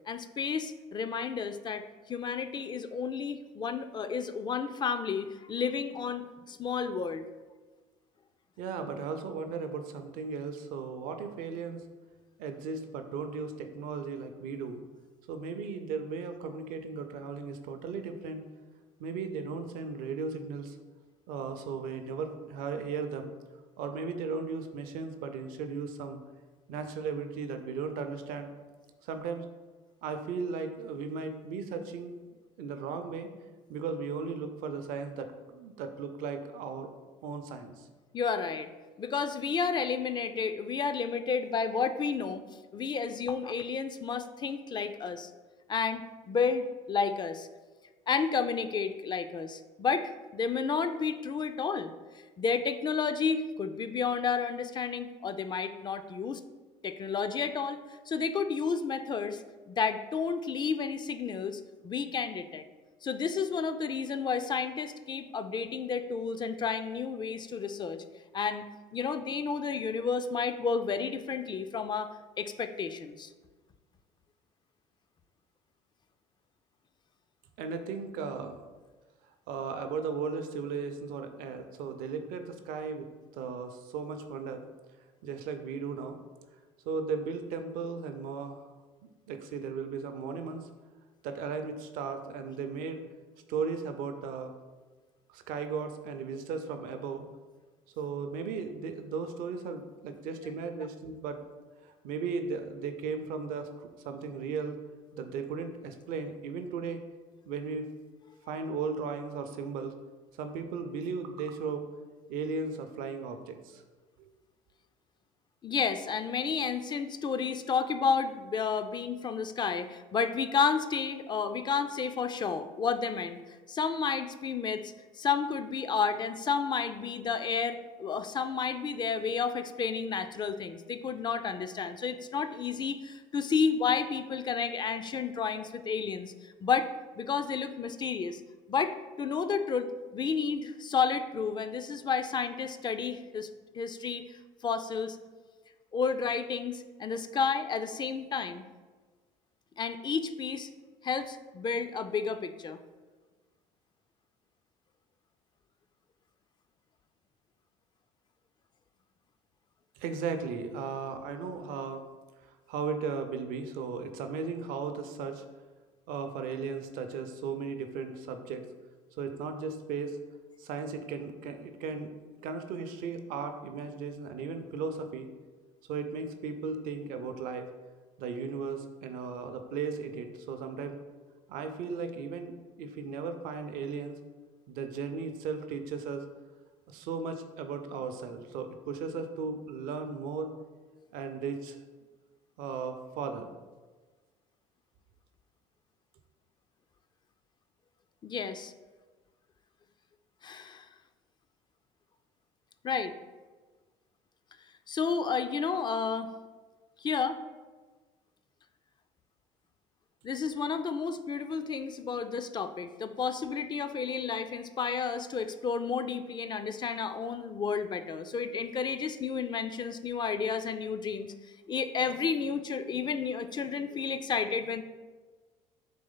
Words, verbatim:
And space reminds us that humanity is only one uh, is one family living on small world. Yeah, but I also wonder about something else. So, what if aliens exist but don't use technology like we do? So, maybe their way of communicating or traveling is totally different. Maybe they don't send radio signals, uh, so we never ha- hear them. Or maybe they don't use machines but instead use some natural ability that we don't understand. Sometimes I feel like we might be searching in the wrong way because we only look for the science that, that look like our own science. You are right. Because we are eliminated, we are limited by what we know. We assume aliens must think like us and build like us and communicate like us. But they may not be true at all. Their technology could be beyond our understanding, or they might not use technology at all. So they could use methods that don't leave any signals we can detect. So this is one of the reasons why scientists keep updating their tools and trying new ways to research. And you know, they know the universe might work very differently from our expectations. And I think uh, uh, about the oldest civilizations on Earth. So they looked at the sky with uh, so much wonder, just like we do now. So they built temples and more. Like see, there will be some monuments that align with stars, and they made stories about uh, sky gods and visitors from above. So maybe they, those stories are like just imagination, but maybe they, they came from the something real that they couldn't explain. Even today, when we find old drawings or symbols, some people believe they show aliens or flying objects. Yes, and many ancient stories talk about uh, being from the sky, but we can't stay. Uh, we can't say for sure what they meant. Some might be myths, some could be art, and some might be the air. Uh, some might be their way of explaining natural things they could not understand. So it's not easy to see why people connect ancient drawings with aliens, but because they look mysterious. But to know the truth, we need solid proof, and this is why scientists study his- history, fossils, old writings, and the sky at the same time, and each piece helps build a bigger picture. Exactly. Uh, I know how, how it uh, will be. So it's amazing how the search uh, for aliens touches so many different subjects. So it's not just space, science. It can, can it can comes to history, art, imagination, and even philosophy. So it makes people think about life, the universe, and uh, the place in it. So sometimes I feel like even if we never find aliens, the journey itself teaches us so much about ourselves. So it pushes us to learn more and reach uh, further. Yes, right. So, uh, you know, uh, here, this is one of the most beautiful things about this topic. The possibility of alien life inspire us to explore more deeply and understand our own world better. So it encourages new inventions, new ideas, and new dreams. E- Every new, chil- even new, children feel excited when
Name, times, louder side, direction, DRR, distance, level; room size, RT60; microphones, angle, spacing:
voice 1, 0.1-7.3 38.1-38.7 39.0-42.4 42.7-45.3 45.7-47.5 48.1-51.9 52.4-56.4 56.8-59.4 59.7-62.6 63.0-68.0 68.3-68.7 68.9-73.3 100.8-100.9 115.6-136.9 137.2-138.4 138.7-143.5 143.7-145.2 145.9-148.6 149.8-150.7 151.0-152.8 198.2-198.7 200.4-200.9 202.8-203.1 204.9-206.3 207.0-207.4 210.2-221.3 221.7-224.8, left 6 dB, 30° left, 10 dB, 0.3 m, -31 dB
voice 2, 8.6-11.8 12.4-14.8 15.3-18.4 19.0-20.8 21.3-23.3 23.8-26.2 26.7-28.5 29.0-29.4 30.0-32.1 32.6-33.3 33.7-36.9 37.2-37.9 77.6-78.6 79.5-83.1 83.3-84.6 85.2-86.2 86.9-88.7 89.3-90.7 91.2-93.1 93.5-94.5 95.3-97.2 98.0-101.5 101.8-104.8 105.1-107.0 107.5-107.9 108.5-110.0 110.4-111.9 112.3-113.8 114.2-114.3 160.0-162.0 162.7-165.4 166.1-168.6 169.2-170.2 170.6-172.1 172.4-175.3 175.9-177.7 178.2-181.0 181.5-184.2 184.7-186.2 186.9-190.5 191.1-191.8 192.6-193.5, right 5 dB, 65° right, 7 dB, 0.5 m, -36 dB
4.1 x 3.0 x 3.8 m, 1.3 s
hypercardioid pair, 70°, 15 cm